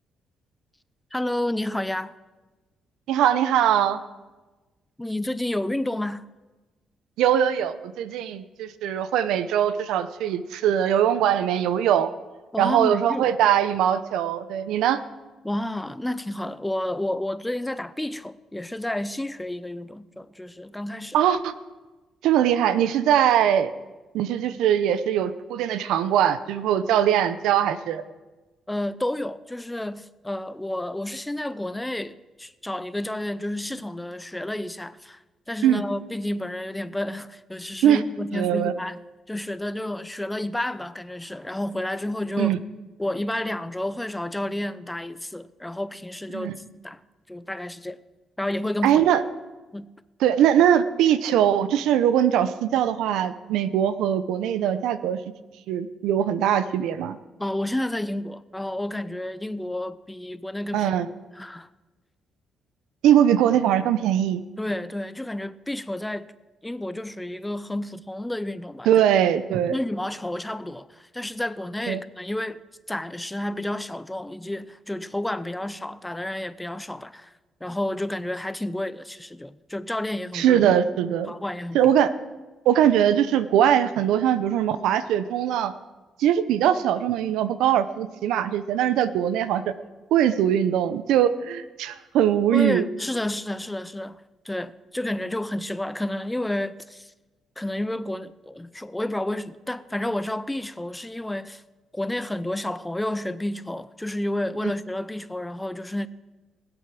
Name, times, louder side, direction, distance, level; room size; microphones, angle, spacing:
voice 1, 1.1-2.1 5.0-6.2 12.5-13.3 15.4-21.2 28.7-35.2 35.5-39.0 39.3-42.5 43.0-47.0 47.3-48.0 48.4-49.0 49.7-49.9 57.4-61.7 64.6-66.3 66.6-69.0 69.7-72.6 72.9-77.3 77.6-80.6 81.3-81.8 92.5-97.1 97.6-101.6 101.9-106.1, left 1 dB, 10° left, 0.6 m, -30 dB
voice 2, 3.1-4.0 7.2-12.1 12.6-15.0 21.1-21.5 22.2-23.7 24.1-28.0 35.6-35.8 37.8-38.0 38.3-38.7 42.4-42.6 46.3-46.5 48.8-49.2 50.2-55.2 55.7-57.2 60.7-61.1 63.0-64.4 68.9-69.8 71.9-72.0 80.3-81.3 81.7-82.1 82.7-85.7 86.2-89.6 90.1-92.9 104.6-104.7, right 10 dB, 90° right, 0.7 m, -21 dB
19.5 x 8.1 x 6.0 m
cardioid pair, 90°, 0 cm